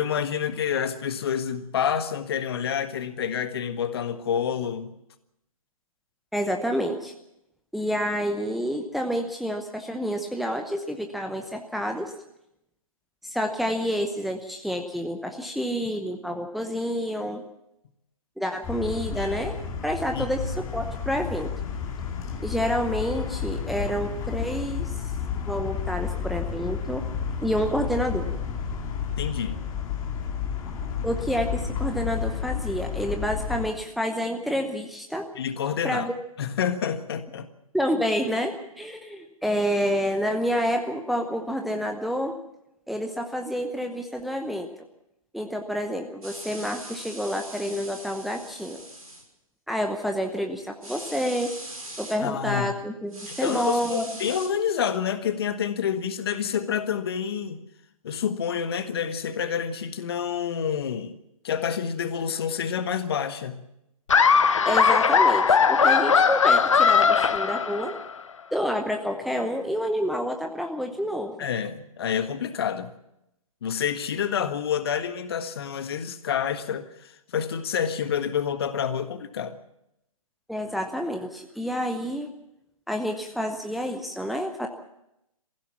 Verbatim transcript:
Eu imagino que as pessoas passam, querem olhar, querem pegar, querem botar no colo. Exatamente. E aí também tinha os cachorrinhos filhotes que ficavam encercados. Só que aí esses a gente tinha que limpar xixi, limpar o cocôzinho, dar comida, né? Prestar todo esse suporte pro evento. Geralmente eram três voluntários por evento e um coordenador. Entendi. O que é que esse coordenador fazia? Ele basicamente faz a entrevista. Ele coordenava. Pra... Também, né? É, na minha época, o coordenador, ele só fazia a entrevista do evento. Então, por exemplo, você, Marco, chegou lá querendo adotar um gatinho. Aí eu vou fazer uma entrevista com você, vou perguntar o que você mora. Bem organizado, né? Porque tem até entrevista, deve ser para também, eu suponho, né? Que deve ser para garantir que não, que a taxa de devolução seja mais baixa. Exatamente, porque a gente não quer tirar o bichinho da rua, doar para qualquer um e o animal voltar para a rua de novo. É, aí é complicado. Você tira da rua, dá alimentação, às vezes castra, faz tudo certinho para depois voltar para a rua, é complicado. Exatamente. E aí a gente fazia isso, né?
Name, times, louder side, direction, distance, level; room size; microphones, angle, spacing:
voice 1, 0.0-4.9 20.1-20.3 29.2-29.6 35.3-36.1 36.4-37.5 52.2-52.7 53.3-57.6 58.0-61.2 61.4-63.6 71.4-72.9 73.6-79.6, left 8 dB, 45° left, 1.6 m, -28 dB
voice 2, 6.3-7.1 7.7-12.1 13.3-17.4 18.4-21.5 22.4-24.9 25.5-27.1 27.4-28.3 31.0-35.3 35.8-36.2 37.7-42.3 42.9-44.7 45.3-48.8 49.7-51.5 52.0-54.0 64.6-67.9 68.5-71.3 80.5-82.3 82.9-84.7, equal, ahead, 0.9 m, -28 dB
sound 1, 18.6-33.7, left 6 dB, 20° left, 2.3 m, -31 dB
sound 2, 46.2-49.2 50.8-52.2 53.1-54.5, right 1 dB, 80° right, 5.4 m, -40 dB
Laughter, 64.1-68.1, left 6 dB, 60° left, 1.0 m, -19 dB
23.5 x 15.5 x 7.3 m
figure-of-eight pair, 130°, 18 cm